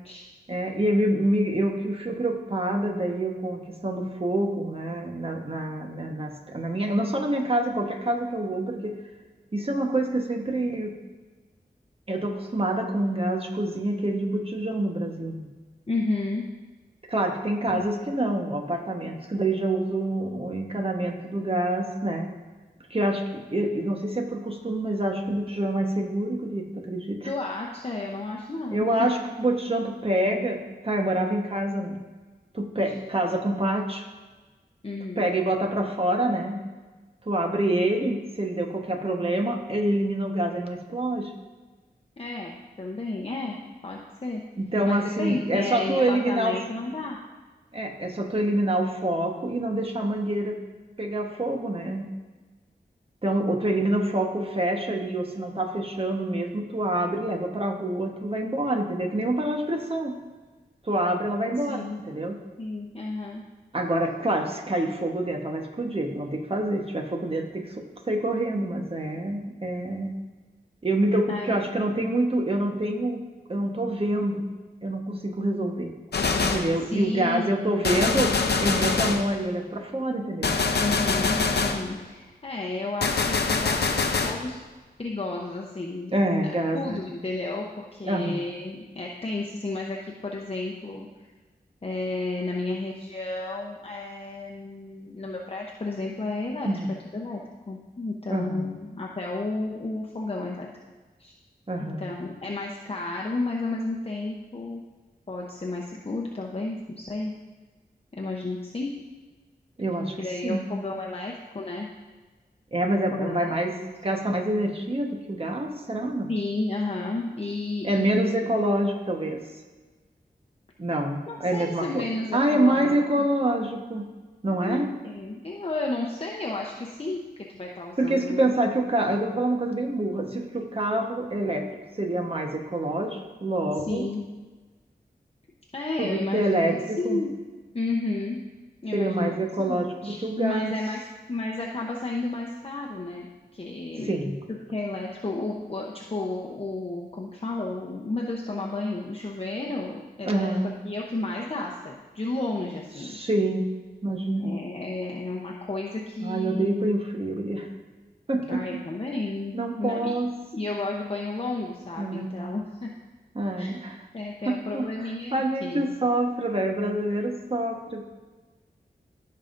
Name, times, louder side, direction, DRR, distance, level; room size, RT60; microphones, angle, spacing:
voice 1, 0.5-8.9 9.5-10.9 12.1-15.4 17.1-22.3 22.9-27.3 28.7-32.0 32.5-34.1 35.2-36.6 37.2-41.3 44.6-46.6 47.7-50.6 51.0-52.1 53.2-60.2 60.8-62.4 63.7-70.1 70.8-73.2 73.5-74.4 74.8-75.9 76.4-80.5 86.1-87.0 88.0-88.4 96.6-96.9 98.3-98.6 101.7-102.1 109.8-110.2 110.4-110.6 112.7-113.7 114.0-116.3 117.8-119.4 120.8-122.1 122.3-124.1 124.4-124.9 128.0-131.7 132.0-134.1 136.0-137.2 138.9-140.7 144.1-144.3 150.2-150.7 153.0-153.6 154.0-154.5 156.2-157.7 158.3-158.8 159.5-160.3 162.0-162.4 163.3-164.0 164.5-164.9 165.3-168.0, right 1 dB, 35° right, 2 dB, 1.2 m, -26 dB
voice 2, 15.9-16.5 17.7-17.9 27.3-29.1 34.8-35.3 42.2-44.4 44.9-47.2 61.7-62.0 62.6-63.4 71.3-71.6 76.8-77.6 80.8-84.0 84.2-84.6 85.0-91.3 91.8-96.7 97.1-97.4 97.7-100.7 101.2-101.3 102.0-104.8 105.3-107.3 108.2-108.9 110.2-111.9 113.1-113.5 116.3-118.5 121.3-123.3 124.5-128.5 133.9-134.3 135.7-136.6 137.0-137.3 137.7-138.4 138.8-139.3 139.6-141.0 141.3-143.3 143.5-144.1 144.5-150.5 150.8-153.2 154.4-156.7 158.5-160.2 160.5-162.9 163.6-163.7 164.1-165.9, left 2 dB, 35° left, -2 dB, 0.8 m, -32 dB
Gunshot gunfire, 76.1-76.8 77.8-79.3 80.4-81.9 83.0-84.4, left 4 dB, 85° left, 0.6 m, -24 dB
15.5 x 5.6 x 2.6 m, 1.3 s
wide cardioid pair, 70°, 17 cm